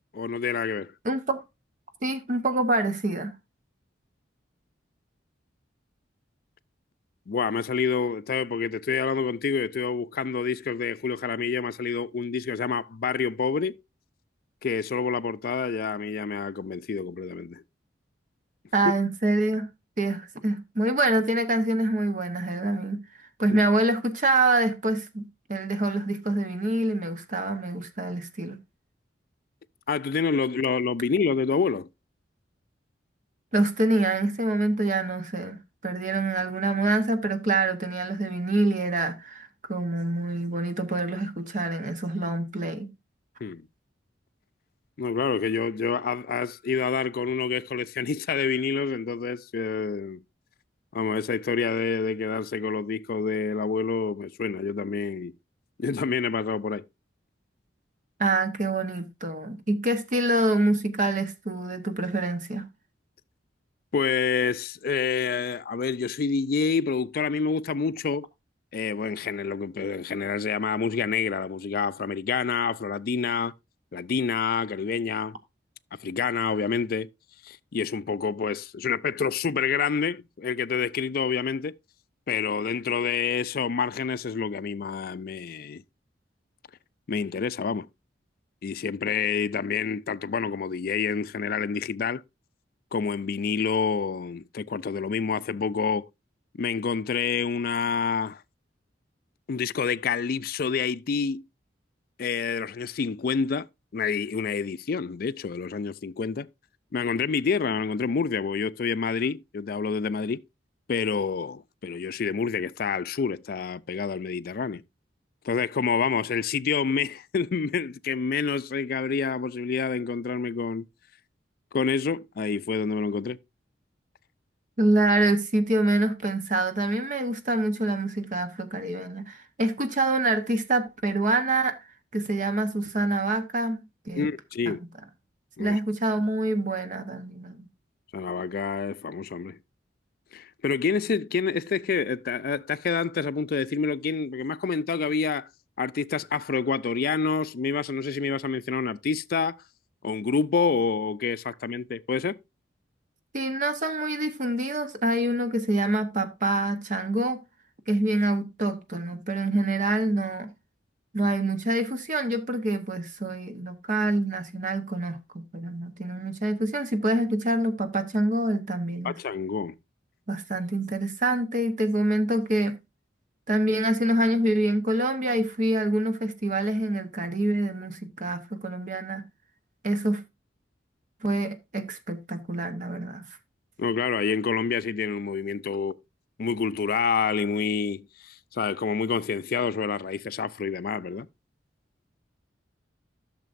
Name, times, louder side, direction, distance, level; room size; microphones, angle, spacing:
voice 1, 0.1-0.9 7.3-13.7 14.6-17.6 23.5-23.6 29.9-31.9 43.4-43.7 45.0-50.2 50.9-55.3 55.8-56.9 63.9-68.3 68.7-73.5 73.9-75.4 76.0-77.1 77.4-81.7 82.3-85.8 87.1-87.9 88.6-92.2 92.9-96.1 96.6-98.4 99.5-101.4 102.2-103.7 103.9-106.5 106.9-110.4 110.9-114.8 115.4-120.9 121.7-123.4 134.2-134.8 135.6-135.8 138.1-139.6 140.3-145.5 145.8-149.6 150.0-152.4 169.0-169.7 183.8-186.0 186.4-191.3, left 5 dB, 55° left, 0.4 m, -28 dB
voice 2, 1.0-1.4 2.0-3.4 18.7-19.7 20.0-23.0 23.4-28.6 33.5-42.9 58.2-62.7 124.8-131.8 132.1-134.3 134.7-134.8 135.6-137.7 153.3-157.4 157.9-160.5 161.1-169.1 170.3-172.7 173.5-179.2 179.8-180.2 181.2-183.3, right 2 dB, 45° right, 1.0 m, -26 dB
12.5 x 6.6 x 2.5 m
head